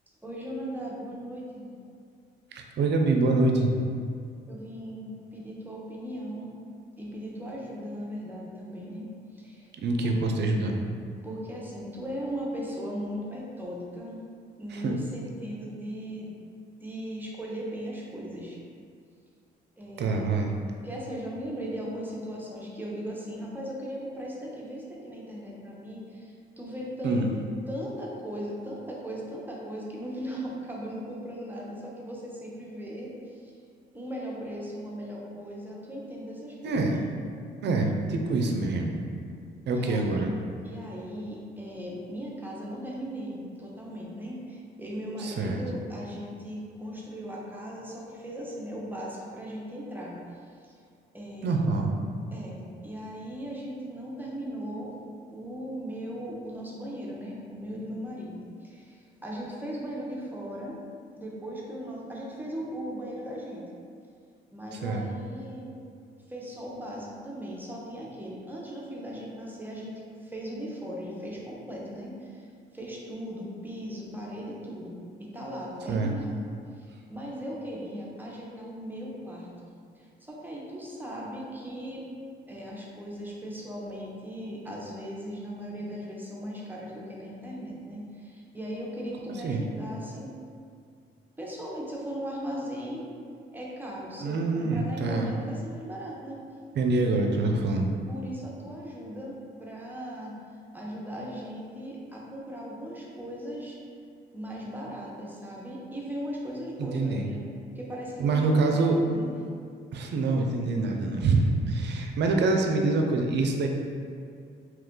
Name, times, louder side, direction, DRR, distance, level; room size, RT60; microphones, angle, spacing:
voice 1, 0.2-1.7 4.5-6.6 7.0-9.1 9.3-9.7 10.0-10.2 11.2-14.2 14.6-16.3 16.8-18.6 19.8-20.5 20.8-27.3 27.7-33.5 33.9-36.9 39.7-40.2 40.6-50.2 50.6-50.8 51.1-51.5 52.3-54.9 55.3-60.8 61.2-63.7 64.5-65.7 66.3-72.5 72.7-76.3 76.8-82.1 82.5-90.3 91.4-93.1 93.5-96.4 98.1-100.4 100.7-103.8 104.3-107.5 107.7-109.4, equal, 10° right, -4 dB, 0.7 m, -38 dB
voice 2, 2.5-3.7 9.8-10.8 14.7-14.9 20.0-20.5 27.0-27.3 36.6-37.0 37.6-38.9 39.7-40.3 45.2-45.6 51.4-51.9 64.7-65.0 75.9-76.1 89.4-89.6 94.2-95.3 96.8-97.9 106.8-107.3 108.2-109.0 109.9-113.7, right 3 dB, 60° right, 2 dB, 0.5 m, -25 dB
2.9 x 2.4 x 3.6 m, 2.3 s
cardioid pair, 90°, 20 cm